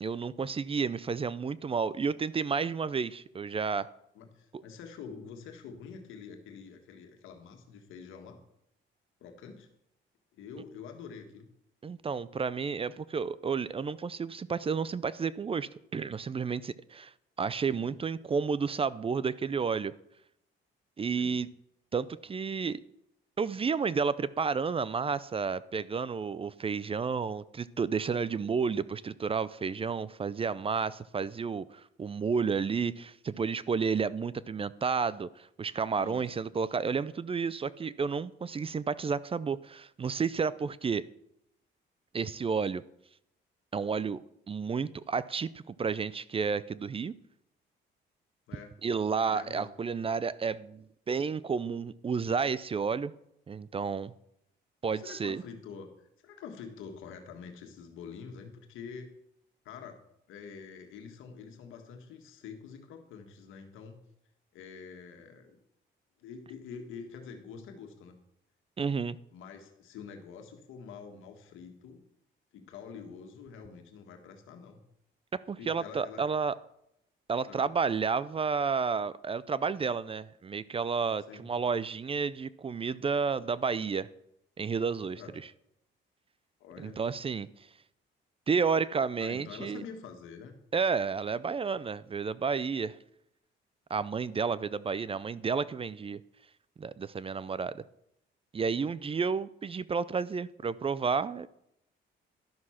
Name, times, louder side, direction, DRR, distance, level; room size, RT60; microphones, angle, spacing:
voice 1, 0.0-3.9 11.8-17.1 17.4-19.9 21.0-21.5 21.9-22.8 23.4-41.0 42.1-42.8 43.7-47.2 48.8-53.1 53.5-54.1 54.8-55.4 68.8-69.2 75.3-76.5 77.3-84.1 84.6-85.2 86.8-87.5 88.5-89.8 90.7-93.0 93.9-96.2 96.8-97.8 98.5-101.5, right 5 dB, 30° right, 18 dB, 0.4 m, -31 dB
voice 2, 4.1-8.4 9.2-9.7 10.3-11.5 17.7-18.0 21.1-21.4 36.0-36.5 48.5-48.8 49.3-49.7 54.9-59.1 59.6-60.0 60.3-64.0 64.5-65.6 66.2-68.2 69.3-72.0 72.5-74.8 75.6-76.2 77.5-77.6 81.3-81.5 85.1-85.4 86.6-87.0 89.2-90.6, left 6 dB, 90° left, 5 dB, 1.6 m, -46 dB
12.0 x 6.3 x 5.7 m, 0.77 s
cardioid pair, 90°, 20 cm